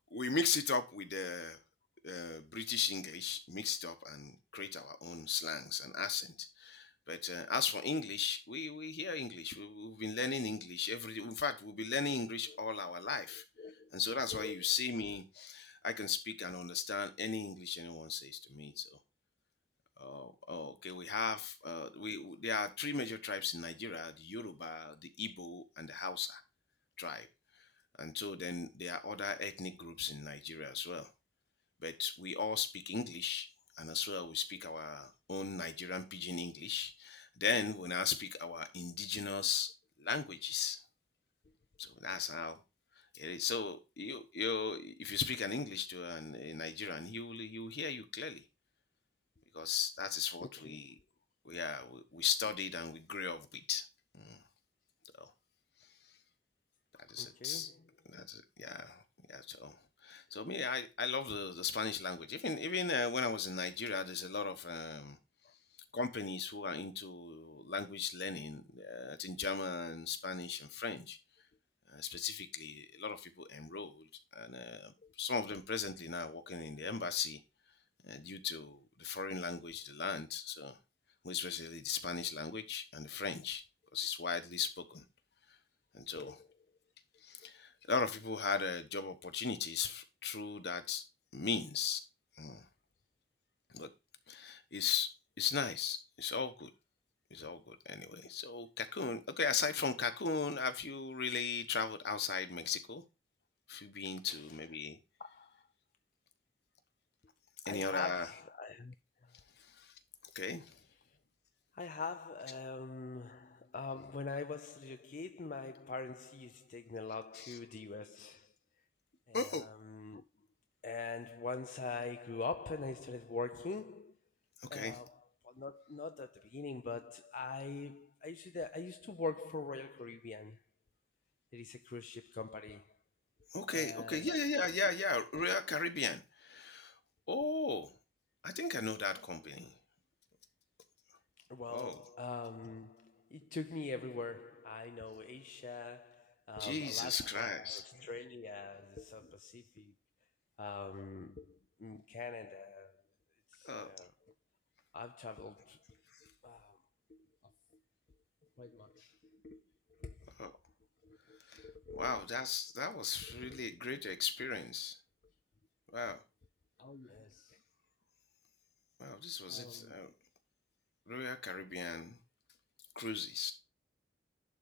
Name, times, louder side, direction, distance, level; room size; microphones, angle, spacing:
voice 1, 0.1-1.6 2.0-13.4 13.9-19.0 20.0-26.4 27.0-27.3 28.0-31.1 31.8-33.5 33.7-39.7 40.0-40.8 41.8-42.6 43.1-48.4 49.5-50.9 51.4-53.8 54.1-54.4 55.2-55.3 57.1-57.7 58.1-59.0 59.3-65.2 65.9-71.2 71.9-74.1 74.3-77.4 78.0-80.8 81.2-83.6 83.9-85.0 85.9-86.4 87.2-91.0 91.3-92.0 92.4-92.6 93.7-93.9 94.3-95.1 95.4-96.7 97.3-103.0 103.7-105.0 107.7-108.3 109.8-109.9 110.3-110.8 117.4-117.6 119.3-119.7 124.6-125.0 133.5-136.9 137.3-137.9 138.4-139.8 141.7-142.0 146.6-148.1 153.6-154.0 160.4-160.5 161.5-161.7 162.0-164.9 165.9-166.2 169.0-170.1 171.1-172.2 173.0-173.5, left 5 dB, 70° left, 1.1 m, -38 dB
voice 2, 13.6-13.9 14.3-14.6 50.4-50.9 57.2-57.7 65.4-65.5 75.0-75.1 86.1-86.5 104.3-104.6 105.2-105.6 107.6-108.9 109.2-109.3 111.7-118.5 119.3-120.2 120.8-124.1 124.7-130.6 131.5-133.0 133.7-134.4 141.5-149.9 150.6-153.0 153.5-154.1 154.9-155.8 156.4-156.8 157.1-157.3 158.6-159.6 160.0-160.3 161.0-162.2 163.4-163.6 166.8-167.6 169.5-170.0, left 4 dB, 45° left, 0.5 m, -44 dB
11.0 x 3.8 x 5.0 m
head